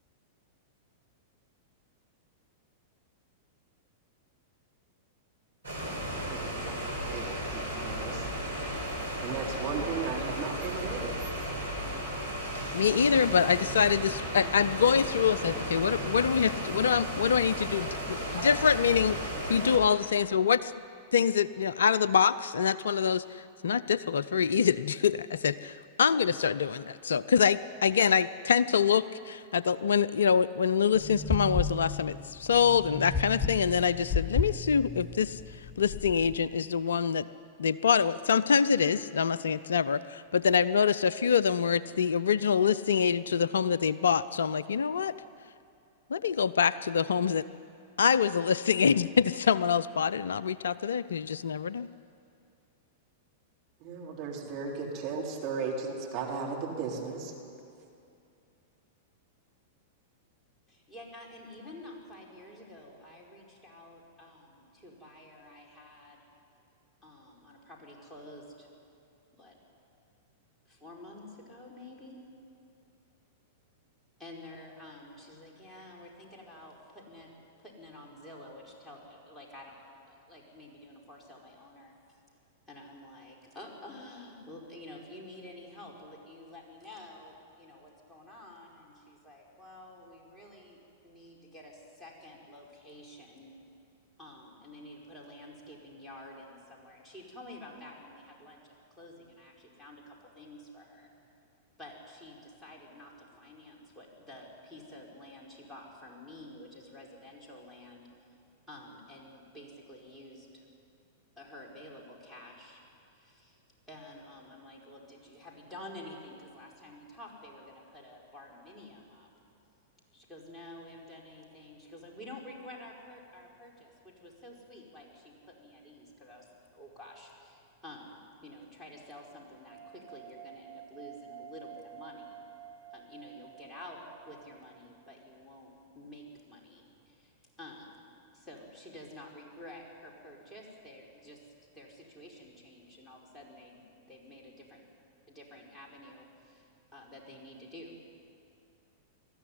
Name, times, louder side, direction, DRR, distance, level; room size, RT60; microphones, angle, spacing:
sound 1, 5.6-19.8, equal, 85° right, 4.3 m, -35 dB
voice 1, 6.3-8.3 9.2-11.2 53.8-57.3, right 5 dB, 45° right, -1 dB, 3.8 m, -36 dB
voice 2, 12.7-19.2 19.5-20.7 21.1-35.4 35.8-37.3 37.6-45.1 46.1-47.5 48.0-51.9, left 7 dB, 70° left, 17 dB, 0.4 m, -25 dB
sound 2, 30.9-36.4, left 5 dB, 25° left, 0.9 m, -33 dB
voice 3, 60.7-66.3 67.0-68.7 69.4-69.6 70.7-72.2 74.2-77.3 77.6-82.2 82.7-93.6 94.2-98.6 98.9-101.1 101.8-108.1 108.7-110.7 111.4-112.8 113.1-113.6 113.9-119.3 120.1-132.4 132.9-138.0 138.3-141.4 141.7-144.9 145.3-148.0, left 1 dB, 10° left, -3 dB, 5.0 m, -50 dB
sound 3, 129.7-134.9, right 9 dB, 20° right, 3.9 m, -50 dB
20.5 x 14.0 x 9.9 m, 2.6 s
figure-of-eight pair, 100°, 0 cm